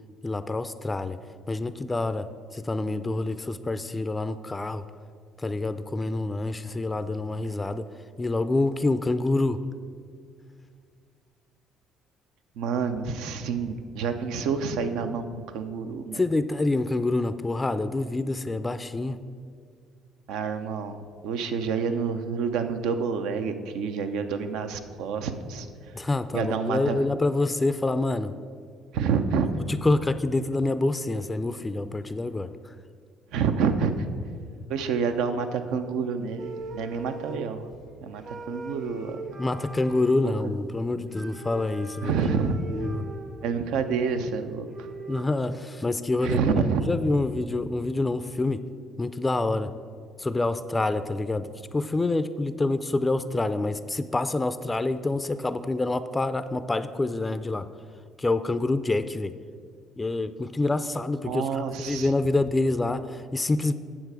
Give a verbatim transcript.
Ir lá pra Austrália. Imagina que da hora. Você tá no meio do rolê com seus parceiros lá no carro, tá ligado? Comendo um lanche, sei lá, dando uma risada. E logo o que? Um canguru. Mano, sim. Já pensou sair na mão com um canguru, Você mano? deitaria um canguru na porrada? Duvido, você é baixinho. Ah, irmão. Oxe, eu já ia no, no lugar no double leg aqui, já ia dominar as costas. Tá, tá Ia bom. dar um Vai mata. olhar pra você e falar, mano, vou te colocar aqui dentro da minha bolsinha. Você é meu filho, ó, a partir de agora. Oxe, eu ia dar um mata-canguru nele. Não é nem mata-leão. É mata-canguru, ó. Mata canguru não, pelo amor de Deus, não fala isso, velho. Pelo amor de Deus. É brincadeira, cê é louco. Ah, mas que rolê. Eu já vi um vídeo, um vídeo não, um filme muito da hora sobre a Austrália, tá ligado? Que tipo, o filme não é tipo, literalmente sobre a Austrália, mas se passa na Austrália, então você acaba aprendendo uma para, uma par de coisas, né, de lá. Que é o Canguru Jack, velho. E é muito engraçado, porque os caras estão vivendo a Nossa. vida deles lá e simples,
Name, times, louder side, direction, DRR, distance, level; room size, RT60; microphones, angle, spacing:
voice 1, 0.2-1.2 1.5-4.8 5.4-7.9 8.2-9.6 16.1-19.2 25.9-28.4 29.7-32.7 39.3-42.1 42.7-43.1 45.1-48.6 49.0-49.7 50.2-57.7 58.2-59.3 60.0-63.7, left 2 dB, 20° left, 12 dB, 0.4 m, -27 dB
voice 2, 12.6-16.2 20.3-21.0 21.2-26.0 26.3-27.0 28.9-29.5 33.3-34.1 34.7-37.7 38.0-39.2 40.2-40.3 42.0-42.6 43.4-44.9 46.2-46.8 61.2-62.1, right 6 dB, 75° right, 8 dB, 0.6 m, -28 dB
sound 1, 36.4-37.7 38.1-40.3 41.1-43.6 44.3-44.4 44.6-45.2, right 2 dB, 55° right, 1.1 m, -41 dB
8.9 x 7.2 x 4.8 m, 2.1 s
supercardioid pair, 65°, 0 cm